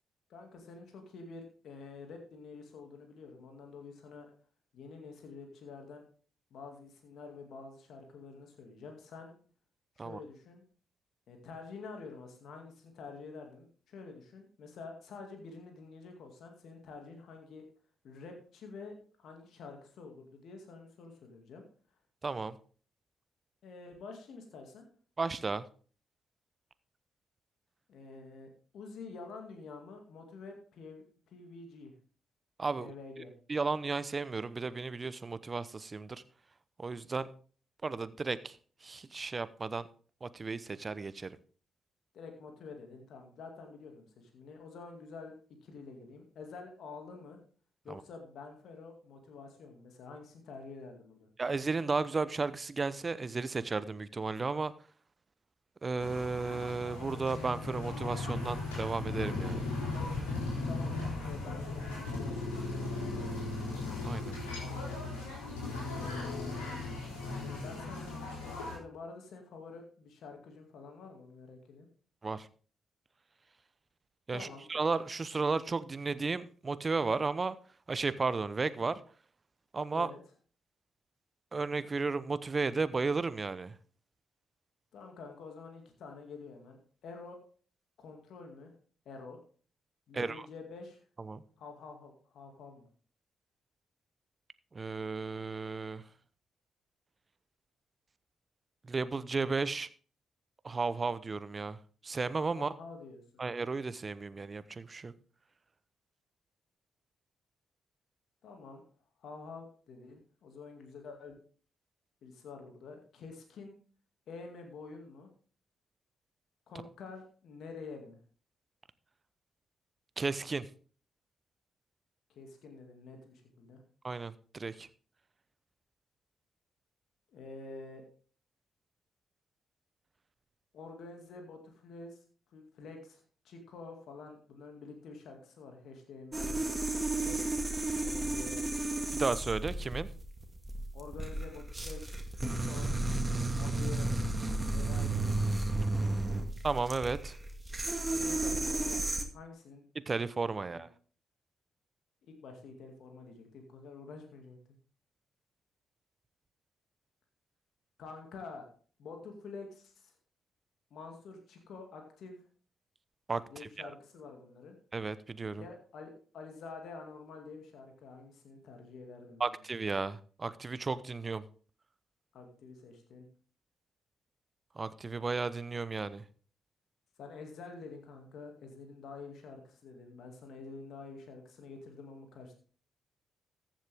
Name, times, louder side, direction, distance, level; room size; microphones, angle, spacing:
voice 1, 0.3-4.3 4.7-6.0 6.5-9.4 10.0-10.6 11.3-17.6 18.0-21.6 23.6-24.8 27.9-31.9 32.8-33.3 42.1-45.3 45.6-47.4 47.8-51.3 60.7-63.4 67.3-71.9 74.3-74.7 79.9-80.2 84.9-87.4 88.0-88.7 89.1-89.4 90.1-91.0 91.6-92.9 102.5-103.4 108.4-108.8 109.2-111.4 112.2-113.7 114.3-115.3 116.7-118.2 122.3-123.8 127.3-128.0 130.7-132.2 132.5-136.7 137.2-137.5 138.0-138.6 140.9-142.2 142.4-142.9 143.6-144.1 144.7-145.1 145.9-146.4 148.1-149.0 149.3-149.9 150.6-150.9 152.3-154.6 158.0-158.7 159.0-160.1 160.9-162.4 163.5-164.8 165.6-169.4 172.3-173.3 177.2-182.5, left 4 dB, 70° left, 2.2 m, -48 dB
voice 2, 22.2-22.6 25.2-25.6 32.6-32.9 33.5-36.2 36.8-37.3 37.8-39.9 40.2-41.4 47.9-48.0 51.4-54.7 55.8-59.7 64.0-64.4 72.2-72.5 74.3-77.6 77.9-79.0 79.7-80.1 81.5-83.7 90.1-90.4 91.2-91.4 94.7-96.0 98.8-99.9 100.6-102.7 103.4-105.1 120.2-120.7 124.0-124.9 139.1-140.1 146.6-147.4 149.9-150.9 163.3-163.7 164.9-165.6 169.4-171.4 174.7-176.2, right 4 dB, 40° right, 0.8 m, -34 dB
sound 1, 56.0-68.8, left 3 dB, 90° left, 4.0 m, -37 dB
sound 2, 136.3-149.2, right 2 dB, 25° right, 2.0 m, -33 dB
14.5 x 7.6 x 3.5 m
hypercardioid pair, 40°, 0 cm